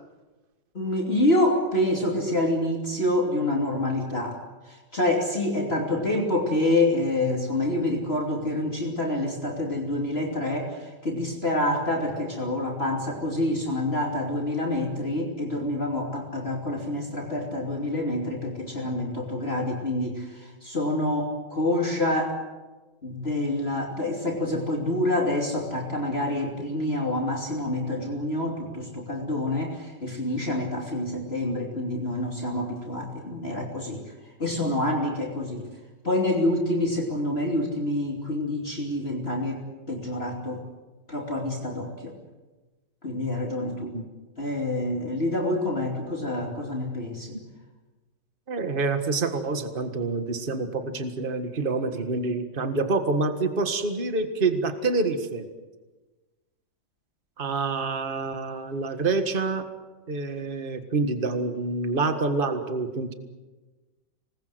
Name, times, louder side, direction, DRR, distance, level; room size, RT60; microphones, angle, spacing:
voice 1, 0.7-4.4 4.7-22.4 23.0-34.0 34.4-35.6 36.0-40.6 41.1-42.1 43.0-43.9 44.4-47.4, left 1 dB, 35° left, -1 dB, 3.2 m, -27 dB
voice 2, 48.5-55.5 57.4-59.6 60.1-63.1, right 3 dB, 30° right, 7 dB, 1.8 m, -27 dB
26.5 x 20.5 x 7.9 m, 1.2 s
omnidirectional pair, 1.9 m